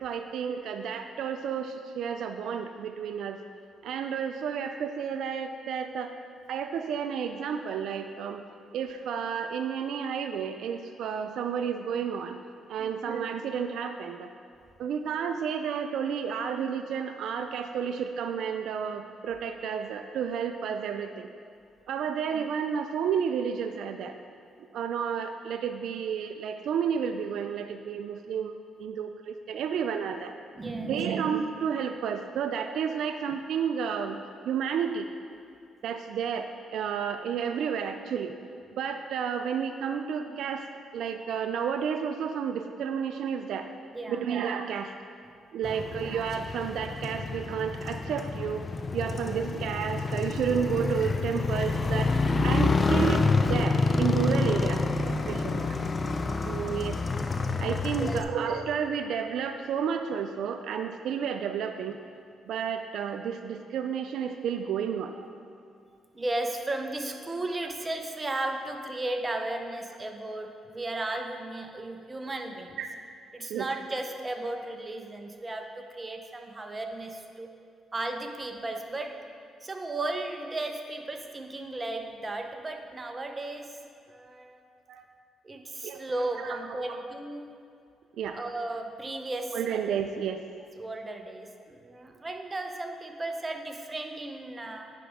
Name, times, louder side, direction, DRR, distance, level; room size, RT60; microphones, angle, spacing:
voice 1, 0.0-3.4 3.8-6.1 6.5-8.4 8.7-12.4 12.7-14.3 14.8-21.3 21.9-24.1 24.6-28.5 28.8-30.3 30.8-35.1 35.8-38.3 38.7-40.7 40.9-43.7 44.1-44.9 45.5-48.7 48.9-52.1 52.4-55.8 56.4-57.0 57.6-62.0 62.5-65.3 72.8-72.9 73.5-73.7 84.9-85.0 85.8-86.0 86.4-87.0 88.2-88.4 89.5-90.4, right 7 dB, 75° right, 7 dB, 0.3 m, -31 dB
voice 2, 30.5-31.0 43.9-44.3 45.6-45.8 55.2-55.5 58.0-58.2 66.1-72.8 73.3-77.5 77.9-79.2 79.6-83.8 84.1-84.6 85.4-87.5 88.3-89.6 90.8-94.9, right 2 dB, 25° right, 4 dB, 0.7 m, -35 dB
Motorcycle, 45.6-58.2, left 3 dB, 35° left, 0.4 m, -28 dB
9.9 x 4.9 x 3.5 m, 2.4 s
cardioid pair, 90°, 0 cm